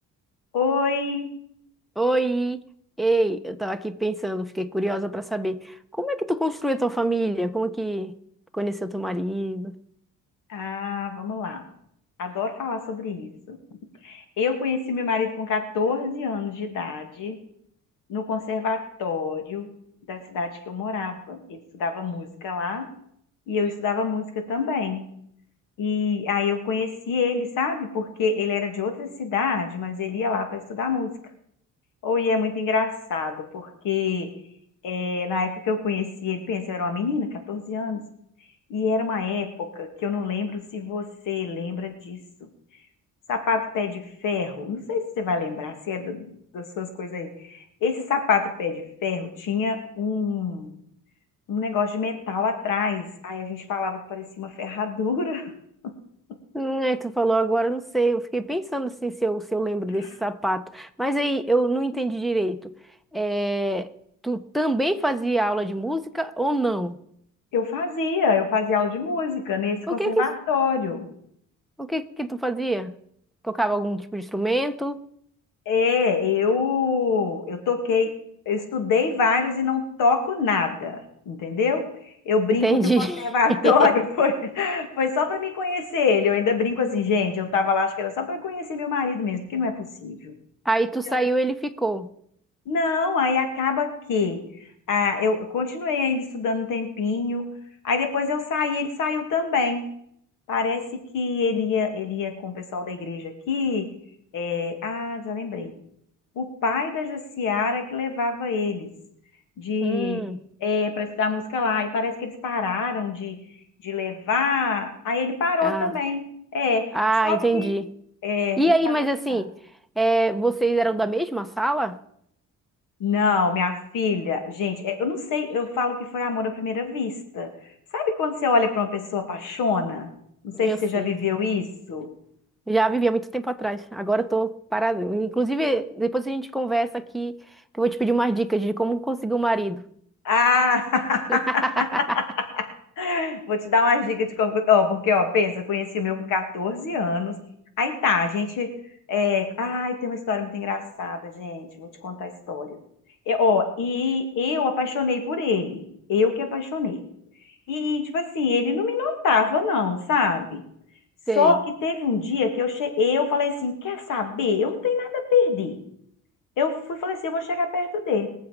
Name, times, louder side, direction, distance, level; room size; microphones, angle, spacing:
voice 1, 0.5-1.3 10.5-11.6 12.2-13.6 14.0-17.4 18.1-19.7 20.1-22.9 23.5-25.1 25.8-31.1 32.0-34.3 34.8-38.0 38.7-42.2 43.3-46.2 46.5-50.7 51.5-55.5 67.5-71.1 75.7-78.1 78.5-81.8 82.3-90.3 91.1-91.2 92.7-94.4 94.9-97.5 97.8-99.9 100.5-100.9 101.1-103.9 104.3-105.7 106.4-108.9 109.6-110.2 110.6-113.4 113.8-116.2 116.5-116.9 117.2-117.7 118.2-119.4 123.0-127.5 127.9-130.1 130.4-132.1 140.2-141.9 142.2-142.7 143.0-147.4 147.8-148.7 149.1-152.8 153.3-155.8 156.1-157.0 157.7-160.6 161.4-165.8 166.6-168.3, left 5 dB, 85° left, 2.4 m, -25 dB
voice 2, 2.0-2.6 3.0-8.1 8.5-9.7 56.5-62.7 63.1-63.9 64.2-67.0 69.9-70.3 71.8-73.0 73.4-75.0 82.6-83.9 90.6-92.1 109.8-110.4 115.6-116.0 116.9-117.8 118.6-119.5 120.0-122.0 130.5-131.1 132.7-137.4 137.7-139.8 141.3-142.2 161.3-161.6, right 2 dB, ahead, 0.8 m, -25 dB
22.0 x 7.3 x 5.2 m
cardioid pair, 110°, 31 cm